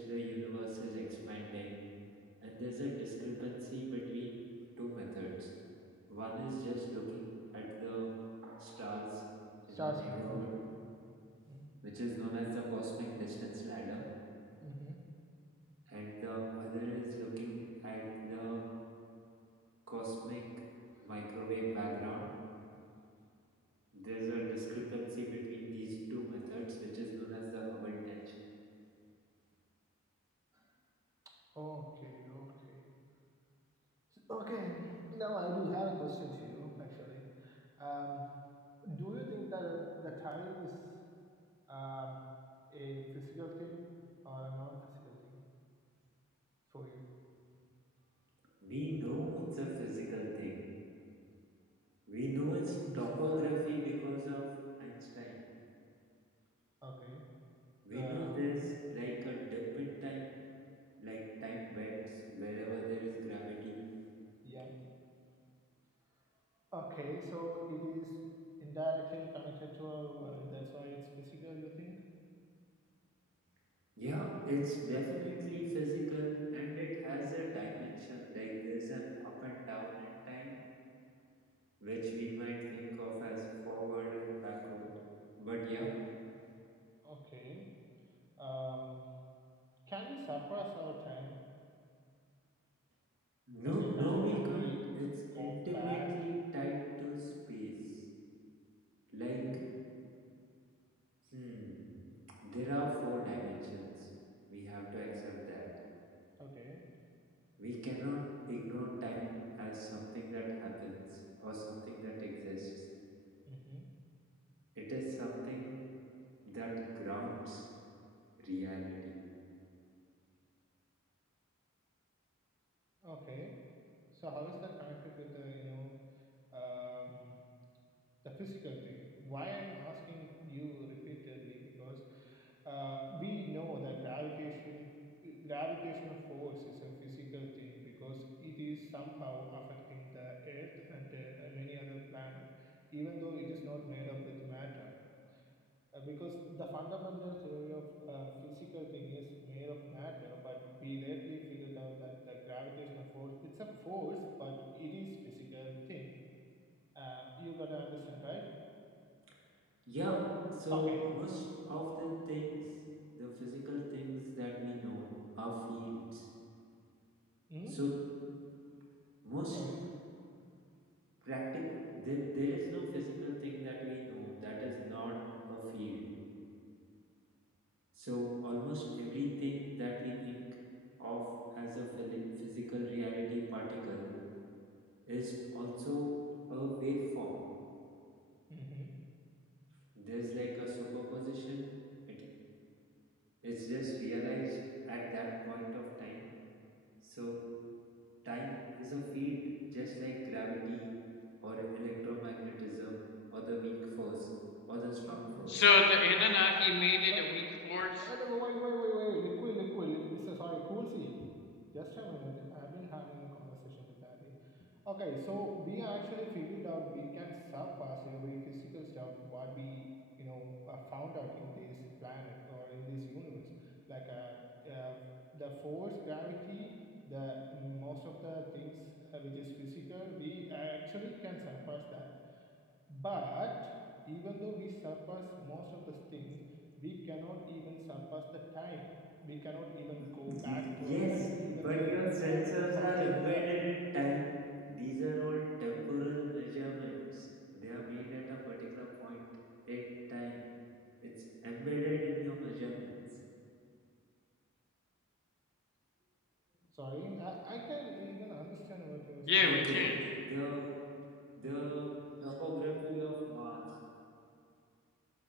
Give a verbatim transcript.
the universe is expanding, and there's a discrepancy between two methods. One is just looking at the stars in the Stars. neighborhood, which is known as the cosmic distance ladder, Mm-hmm. and the other is looking at the cosmic microwave background. There's a discrepancy between these two methods, which is known as the Hubble tension. Okay, okay. Okay, now I do have a question to you, actually. Um, do you think that the time is um, a physical thing or a non-physical thing for you? We know it's a physical thing. We know it's topography because of Einstein. Okay. We know Uh, there's like a dip in time, like time bends wherever there is gravity. yeah. Okay, so it is indirectly connected to our world. That's why it's physical, you think? Yeah, it's definitely physical and it has a dimension, like there's an up and down in time, which we might think of as forward and backward. But yeah, Okay. Um, can we suppress our time? no, Is it no, we can't. completely It's go back? intimately tied to space. Like, hmm, there are four dimensions. We have to accept that. Okay. We cannot ignore time as something that happens or something that exists. Mm-hmm. It is something that grounds reality. Okay. So how is that connected with the, you know, um, the physical thing? Why I'm asking you repeatedly because uh, we know that gravitation, gravitational force is a physical thing because it is somehow affecting the Earth and uh, many other planets, even though it is not made up with matter. Uh, because the fundamental theory of uh, physical thing is made of matter, but we lately figured out that the gravitational force it's a force, but it is physical thing. Uh, you gotta understand, right? Yeah, so Okay. most of the things, the physical things that we know are fields. Hmm? So most Sorry. practical, there, there is no physical thing that we know that is not a field. So almost everything that we think of as a physi- physical reality particle is also a waveform. Mm-hmm. There's like a superposition. It, it's just realized at that point of time. So time is a field just like gravity or electromagnetism or the weak force or the strong So force. the Anunnaki made it a weak force. Uh, no, wait, wait, wait, wait. Liquid, liquid. li- So sorry, cool seed. Just a minute. I've been having a conversation with Abby. Okay, so we actually figured out we can surpass every physical stuff what we you know uh, found out in this planet or in this universe, like uh, uh the force, gravity, the most of the things uh, which is physical, we actually can surpass that. But even though we surpass most of the things, we cannot even surpass the time. We cannot even go back to our life, Yes, even but though your sensors are something the embedded in time. These are all temporal measurements. They are made at a particular point in time. It's embedded in your measurements. sorry, I, I can even understand what you're Yeah, we saying. can. Okay, the the topography of Mars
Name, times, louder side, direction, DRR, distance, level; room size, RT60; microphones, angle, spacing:
voice 1, 0.0-1.7 2.4-4.3 4.8-5.5 6.1-8.1 8.4-9.2 9.7-10.5 11.8-14.0 15.9-18.6 19.9-20.4 21.0-22.3 23.9-28.3 48.6-50.5 52.1-54.4 54.8-55.4 57.8-60.2 61.0-63.8 74.0-80.5 81.8-84.9 85.4-85.9 93.5-95.1 95.4-97.7 99.1-99.4 101.3-102.1 102.4-104.1 104.5-105.6 107.6-108.2 108.5-111.0 111.4-112.7 114.8-115.9 116.4-117.6 118.4-119.1 159.9-160.2 160.6-162.6 163.1-165.1 165.4-166.3 167.7-167.9 169.2-169.6 171.2-171.6 171.9-175.2 175.5-176.0 178.0-180.4 181.0-181.2 181.5-184.0 185.1-186.1 186.5-187.3 189.9-191.7 192.1-192.2 193.4-194.6 194.8-196.2 197.0-197.4 198.2-198.5 198.8-199.4 199.7-200.9 201.4-203.0 203.3-204.3 204.7-205.6 240.0-244.3 244.7-247.3 247.5-249.2 249.6-250.4 251.0-251.1 251.4-252.9 259.4-259.9 260.2-260.7 261.3-261.9 262.2-263.6, right 1 dB, 60° right, -3 dB, 1.3 m, -39 dB
voice 2, 9.7-10.4 11.5-11.6 14.6-15.0 31.6-32.9 34.3-38.2 38.8-40.7 41.7-42.2 42.7-43.8 44.2-45.4 46.7-47.0 52.4-52.6 52.9-53.0 53.3-53.5 56.8-57.2 57.9-58.4 64.4-64.7 66.7-68.1 68.6-72.0 87.0-87.6 88.4-89.0 89.9-91.3 93.6-94.7 95.3-96.1 99.4-99.6 106.4-106.8 113.5-113.8 123.0-123.5 124.2-125.9 126.5-127.4 128.4-134.9 135.2-142.4 142.9-144.9 145.9-156.1 157.0-158.5 160.7-161.0 167.5-167.7 169.5-169.8 188.5-188.9 205.1-205.5 207.1-207.3 208.0-211.2 211.7-214.3 214.9-219.8 220.2-223.4 223.9-225.0 225.3-226.7 227.1-228.8 229.0-232.1 232.9-233.7 234.0-236.4 236.8-243.5 256.8-259.3 259.7-260.0 261.4-261.7, right 1 dB, 15° right, 0 dB, 0.8 m, -44 dB
voice 3, 205.5-208.1 259.3-259.9, left 4 dB, 50° left, 3 dB, 0.6 m, -28 dB
11.5 x 6.2 x 2.7 m, 2.3 s
head